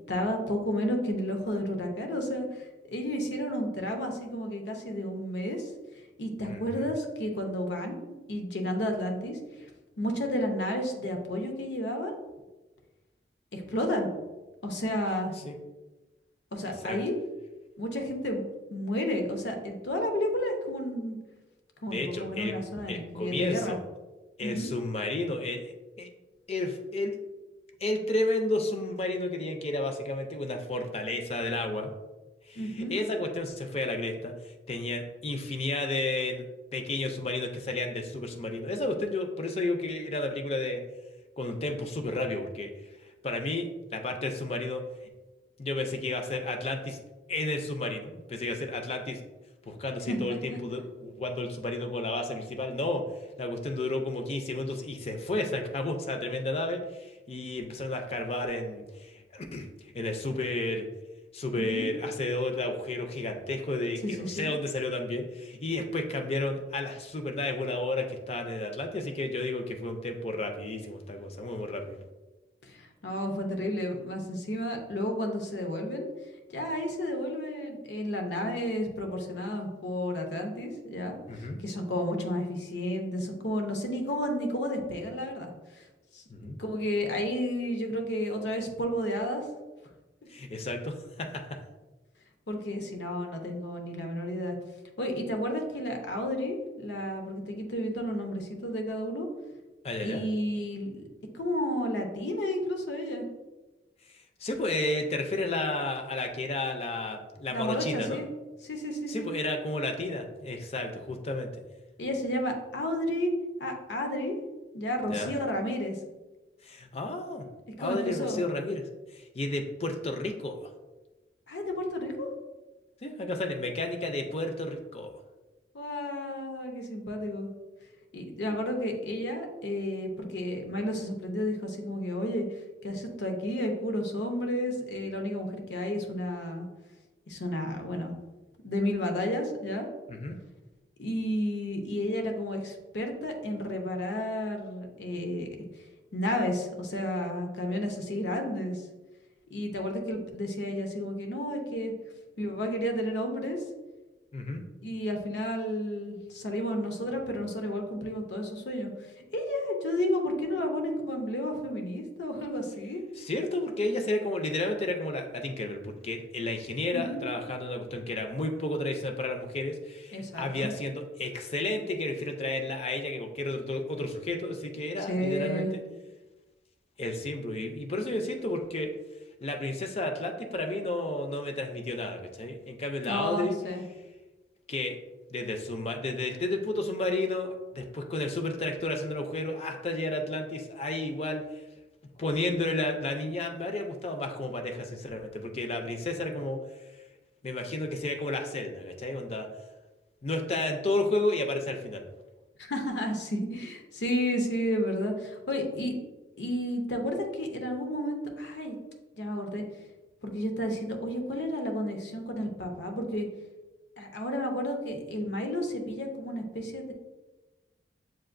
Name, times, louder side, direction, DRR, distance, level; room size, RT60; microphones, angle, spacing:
voice 1, 0.1-5.7 6.2-9.6 10.0-12.2 13.5-14.1 14.6-15.3 16.5-17.1 17.8-18.4 18.7-21.2 21.8-23.8 24.4-24.7 32.6-33.0 50.1-50.6 61.5-61.9 64.0-64.5 72.6-76.1 76.5-85.9 86.1-86.2 86.6-89.4 92.5-94.6 95.0-99.3 100.0-101.0 101.3-103.3 107.5-108.3 108.6-109.3 112.0-113.3 113.6-114.4 114.7-116.0 117.8-118.4 121.5-122.3 125.7-127.5 128.1-132.5 132.8-136.7 137.3-138.1 138.6-139.9 141.0-145.5 146.1-148.8 149.5-151.9 152.4-153.6 154.8-158.9 159.3-163.0 166.9-167.3 170.1-170.7 175.1-175.7 183.0-183.8 202.6-205.9 206.4-208.8 209.2-209.6 210.2-213.3 214.0-216.9, equal, 80° left, 3 dB, 0.7 m, -32 dB
voice 2, 6.4-6.9 15.4-15.6 16.8-17.0 21.9-22.5 22.9-23.8 24.4-25.6 26.0-26.1 26.5-27.2 27.8-31.9 32.5-34.3 34.7-36.5 36.7-40.8 41.4-42.7 43.2-44.8 45.6-47.0 47.3-49.2 49.7-53.0 53.4-59.7 59.9-60.9 61.3-72.0 81.3-81.6 86.3-86.6 90.3-91.6 99.8-100.2 104.4-108.2 109.1-111.5 115.1-115.4 116.6-117.4 117.8-120.7 123.0-125.2 140.1-140.4 154.3-154.6 163.2-175.8 177.0-178.9 179.4-183.6 184.7-185.0 185.3-191.6 192.2-196.6 197.4-199.5 200.2-202.1, left 2 dB, 35° left, 5 dB, 0.4 m, -32 dB
7.3 x 2.5 x 2.5 m, 1.1 s
head